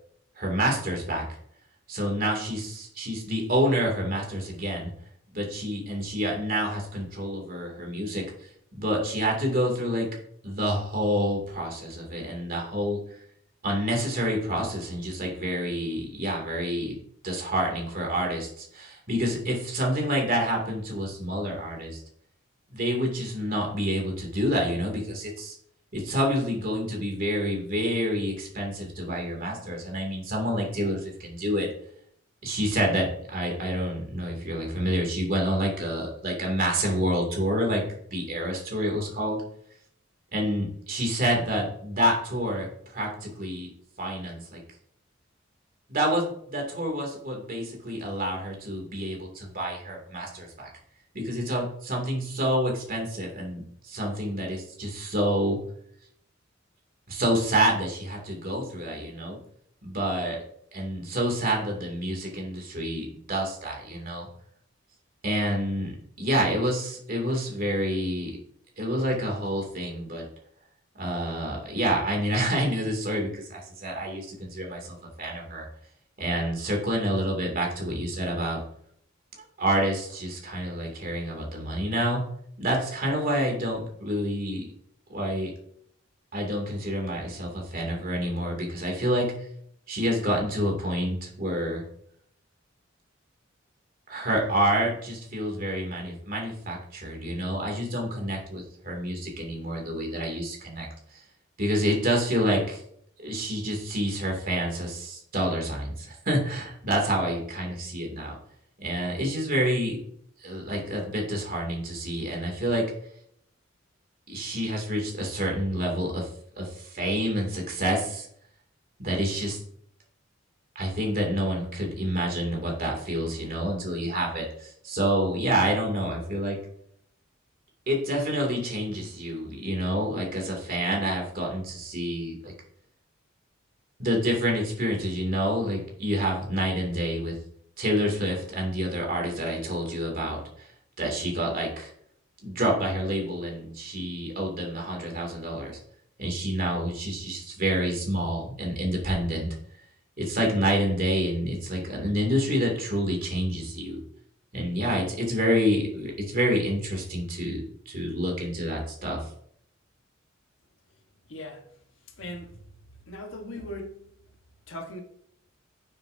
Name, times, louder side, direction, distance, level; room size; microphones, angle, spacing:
voice 1, 0.4-1.2 1.9-4.9 5.3-8.2 8.7-10.1 10.4-13.0 13.6-16.9 17.2-22.0 22.7-25.5 25.9-31.7 32.4-37.8 38.1-39.4 40.3-43.7 44.0-44.6 45.9-50.7 51.1-55.6 57.1-59.4 59.8-60.4 60.7-64.3 65.2-68.4 68.8-70.2 71.0-75.7 76.2-78.6 79.4-82.2 82.6-84.7 85.1-85.5 86.3-89.5 89.9-91.8 94.1-100.9 101.1-101.2 101.6-102.8 103.2-108.4 108.8-110.0 110.4-112.8 114.3-116.3 116.6-118.3 119.0-119.6 120.7-126.6 127.9-132.5 134.0-137.3 137.8-140.7 141.0-141.9 142.4-145.8 146.2-149.5 150.2-154.0 154.5-157.6 157.9-159.2, equal, 45° right, 2.7 m, -28 dB
voice 2, 161.3-161.7 162.1-162.6 163.1-164.0 164.7-165.0, left 1 dB, 75° left, 1.4 m, -39 dB
9.1 x 6.9 x 2.8 m
head